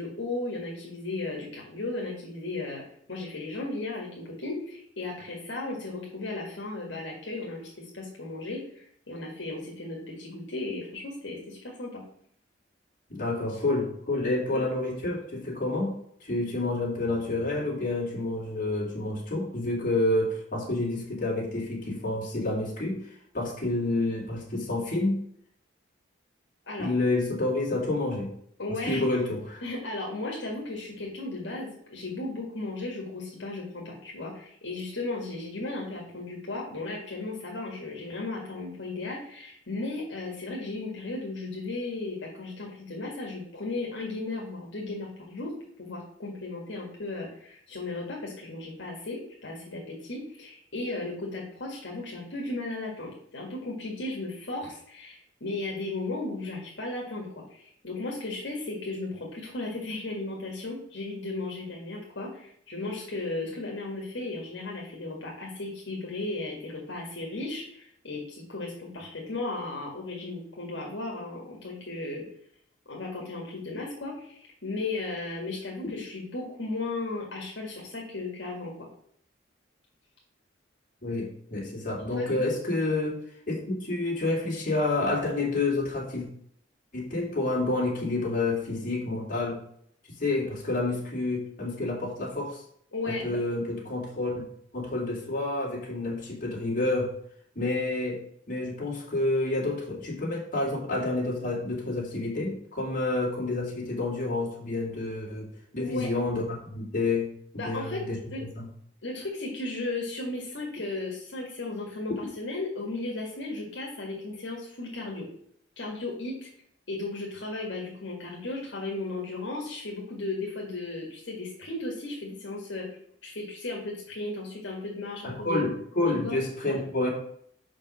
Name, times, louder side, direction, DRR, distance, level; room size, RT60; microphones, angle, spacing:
voice 1, 0.0-2.8 3.1-12.0 14.5-14.6 26.7-26.9 28.6-29.0 29.6-45.5 45.8-72.2 72.9-78.9 82.2-82.4 92.9-93.4 105.8-106.1 107.6-108.0 108.3-108.4 109.0-115.3 115.8-116.5 116.9-122.9 123.2-125.6 126.2-126.3 126.7-126.9, left 2 dB, 70° left, -2 dB, 1.8 m, -35 dB
voice 2, 13.1-15.9 16.2-23.0 23.3-25.2 26.8-28.3 28.9-29.6 81.0-83.2 83.5-86.3 86.9-89.6 90.2-92.6 93.1-94.5 94.7-97.1 97.5-98.2 98.5-105.5 105.7-107.3 107.6-108.2 108.6-108.7 125.2-127.1, left 2 dB, 45° left, -3 dB, 2.8 m, -29 dB
5.6 x 5.3 x 6.2 m, 0.66 s
head